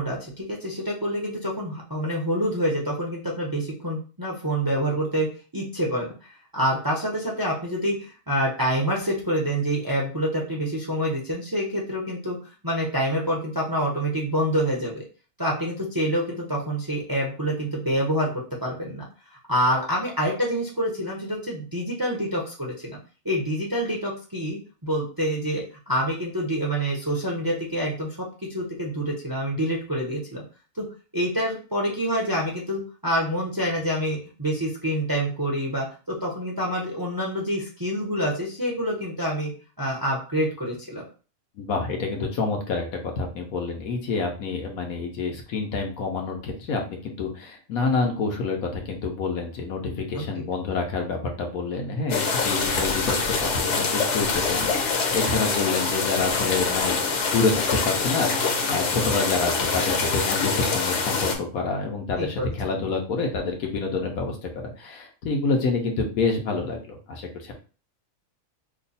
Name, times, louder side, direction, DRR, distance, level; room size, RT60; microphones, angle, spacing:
voice 1, 0.0-12.4 12.6-15.0 15.4-19.0 19.5-23.0 23.2-30.4 30.8-30.9 31.1-39.5 39.8-41.0 50.1-50.4 62.2-62.5, equal, 20° right, -2 dB, 0.6 m, -27 dB
voice 2, 41.6-57.0 57.3-67.5, left 4 dB, 90° left, 2 dB, 1.3 m, -27 dB
sound 1, 52.1-61.3, left 4 dB, 60° left, 1.0 m, -25 dB
3.1 x 2.3 x 4.0 m, 0.36 s
omnidirectional pair, 1.4 m